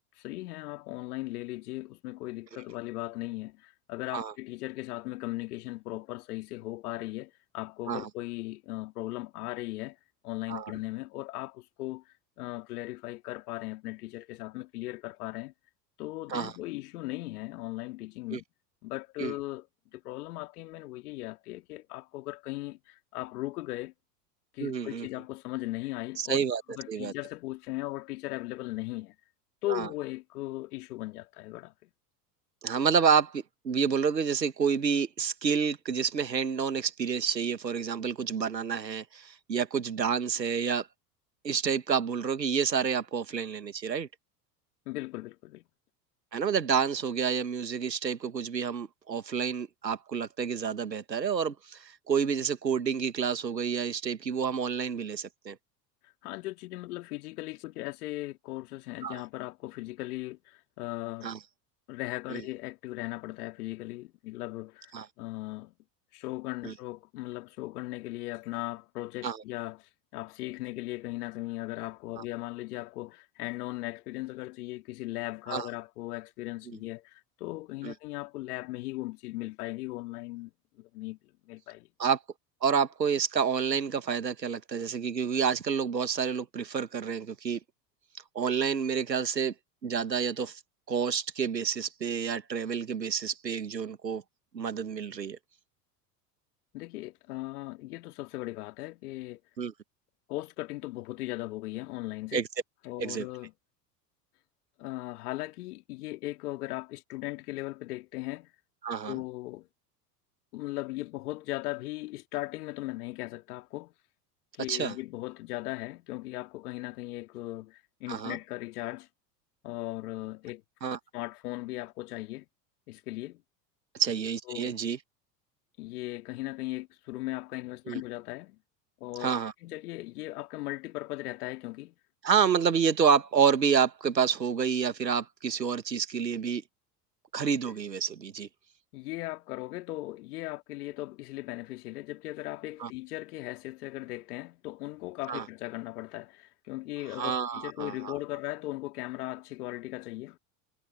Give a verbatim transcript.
सही है, आप ऑनलाइन ले लीजिए, उसमें कोई दिक्कत वाली बात नहीं है। अगर हाँ, आपके टीचर के साथ में कम्युनिकेशन प्रॉपर सही से हो पा रही है, आपको हाँ, अगर हाँ, कोई अ, प्रॉब्लम आ रही है ऑनलाइन हाँ, पढ़ने में और आप उसको अ, क्लैरिफ़ाई कर पा रहे हैं, अपने टीचर के साथ में क्लियर कर पा रहे हैं, तो हाँ, देन हाँ, कोई इश्यू नहीं है ऑनलाइन टीचिंग में। हुँ, बट हुँ, जो प्रॉब्लम आती है मेन वो यही आती है कि आपको अगर कहीं आप रुक गए कि हुँ, कोई हुँ, चीज़ हुँ। आपको समझ नहीं आई और सही बात है, अगर सही टीचर बात है। से पूछ रहे हैं और टीचर अवेलेबल नहीं है, तो हाँ। वो एक इश्यू बन जाता है बड़ा फिर। हाँ, मतलब आप ये बोल रहे हो कि जैसे कोई भी स्किल क जिसमें हैंड ऑन एक्सपीरियंस चाहिए, फॉर एग्ज़ाम्पल कुछ बनाना है या कुछ डांस है या इस टाइप का आप बोल रहे हो कि ये सारे आपको ऑफ़लाइन लेने चाहिए, राइट? बिल्कुल, बिल्कुल, बिल्कुल। है ना? मतलब डांस हो गया या म्यूज़िक इस टाइप का कुछ भी हम ऑफ़लाइन आपको लगता है कि ज़्यादा बेहतर है और कोई भी जैसे कोडिंग की क्लास हो गई या इस टाइप की वो हम ऑनलाइन भी ले सकते हैं। हाँ, जो चीज़ें मतलब फ़िज़िकली कुछ ऐसे कोर्सेज़ हैं जहाँ हाँ, पर आपको फ़िज़िकली अ, हाँ। रह कर हुँ, के एक्टिव रहना पड़ता है फ़िज़िकली मतलब हाँ, अ, शो करन हुँ, शो मतलब शो करने के लिए अपना हाँ, प्रोजेक्ट या आप सीखने के लिए कहीं न कहीं अगर आपको हाँ, अभी मान लीजिए आपको हैंड ऑन एक्सपीरियंस अगर चाहिए, किसी लैब का हाँ, अगर आपको एक्सपीरियंस हुँ, चाहिए, तो कहीं न हुँ। कहीं आपको लैब में ही वो चीज़ मिल पाएगी, ऑनलाइन मतलब नहीं मिल पाएगी। आपको और आपको इसका ऑनलाइन का फ़ायदा क्या लगता है? जैसे कि क्योंकि आजकल लोग बहुत सारे लोग प्रेफ़र कर रहे हैं क्योंकि ऑनलाइन मेरे ख़्याल से ज़्यादा या तो फ कॉस्ट के बेसिस पे या ट्रैवल के बेसिस पे एक जो उनको मदद मिल रही है। देखिए अ, ये तो सबसे बड़ी बात है कि हुँ, हुँ। कॉस्ट कटिंग तो बहुत ही ज़्यादा हो गई है ऑनलाइन से एग्ज़ैक्टली, और एग्ज़ैक्टली। अ, हालाँकि ये एक अगर आप स्टूडेंट के लेवल पे देखते हैं, हाँ, हाँ। तो मतलब ये बहुत ज़्यादा भी स्टार्टिंग में तो मैं नहीं कह सकता आपको कि अच्छा। ये बहुत ज़्यादा है, क्योंकि आपको कहीं न कहीं एक हाँ, हाँ। इंटरनेट का रिचार्ज और एक हाँ, स्मार्टफ़ोन भी आपको चाहिए इसके लिए। अच्छा यही चाहिए, तो जी। ये कहीं न कहीं एक शुरू में आपका हुँ। इन्वेस्टमेंट हो जाता है और हाँ, हाँ। लेकिन चलिए ये आपका मल्टीपर्पज़ रहता है क्योंकि हाँ, मतलब ये तो आप और भी आपके पास हो गई या फिर आप किसी और चीज़ के लिए भी खरीदोगे वैसे भी, जी। ये आप करोगे तो ये आपके लिए तो इसलिए बेनिफिशियल है, जबकि अगर आप एक हाँ, टीचर की हैसियत से अगर देखते हैं, तो उनको काफ़ी हाँ। खर्चा करना पड़ता है। क्योंकि अगर हाँ, टीचर कोई हाँ, हाँ। रिकॉर्ड कर रहा है, तो उनको कैमरा अच्छी क्वालिटी का चाहिए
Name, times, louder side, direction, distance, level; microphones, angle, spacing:
voice 1, 0.2-10.0 10.2-15.5 16.0-18.4 18.8-19.7 19.9-23.9 24.5-26.4 26.7-29.2 29.6-31.9 44.9-45.6 56.2-61.3 61.9-65.7 66.1-80.5 80.8-81.2 81.5-81.9 96.7-99.4 100.3-102.4 102.8-103.5 104.8-108.5 109.0-109.7 110.5-113.9 114.5-119.1 119.6-120.6 121.1-122.4 122.9-123.4 124.5-124.7 125.8-128.6 129.0-129.3 129.6-131.9 138.9-150.4, left 19 dB, 65° left, 2.5 m, -38 dB
voice 2, 24.6-25.1 26.2-26.6 26.9-27.1 29.7-29.9 32.6-40.9 41.4-44.1 46.3-55.5 59.0-59.2 61.2-61.4 62.3-62.4 64.9-65.0 66.6-66.7 69.2-69.4 75.5-75.7 77.8-77.9 82.0-82.2 82.6-87.6 88.3-89.5 89.8-90.6 90.9-94.2 94.5-95.4 99.6-99.7 102.3-102.4 103.0-103.2 108.8-109.2 114.7-115.0 118.1-118.4 120.8-121.0 123.9-125.0 127.9-128.0 129.2-129.5 132.2-136.6 137.3-138.5 142.8-142.9 145.3-145.4 147.2-148.1, right 6 dB, 90° right, 1.7 m, -29 dB
hypercardioid pair, 80°, 49 cm